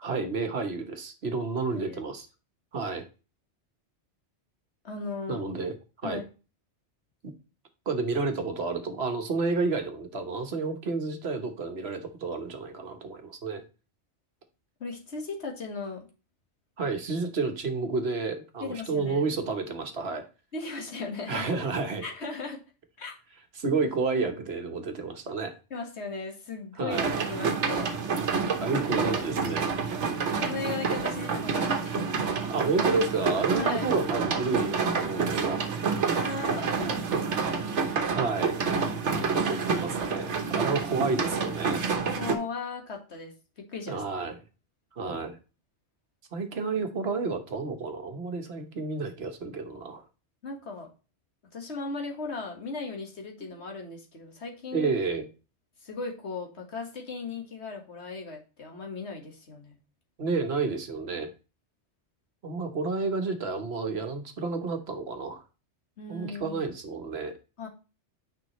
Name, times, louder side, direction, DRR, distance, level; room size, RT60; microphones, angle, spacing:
voice 1, 0.0-2.3 2.7-3.0 5.3-5.7 6.0-6.2 7.9-13.6 16.8-20.2 21.3-22.0 23.6-25.5 26.8-27.1 28.6-29.7 32.5-35.7 38.1-38.6 39.3-41.9 43.9-44.4 45.0-45.4 46.3-50.0 53.4-53.5 54.7-55.3 60.2-61.3 62.4-65.4 66.1-67.3, right 4 dB, 60° right, 6 dB, 1.4 m, -30 dB
voice 2, 1.7-2.1 4.8-5.4 6.0-6.3 14.8-16.1 18.6-19.3 20.5-21.5 22.0-22.6 23.0-23.1 25.7-27.0 27.3-28.0 30.4-32.2 33.6-33.9 36.2-37.6 42.2-44.0 50.4-50.9 51.5-54.9 55.8-59.8 66.0-66.6 67.6-67.7, left 4 dB, 70° left, 2 dB, 1.8 m, -37 dB
sound 1, 26.9-42.3, right 5 dB, 80° right, 1.3 m, -28 dB
9.4 x 5.5 x 3.1 m, 0.32 s
omnidirectional pair, 1.2 m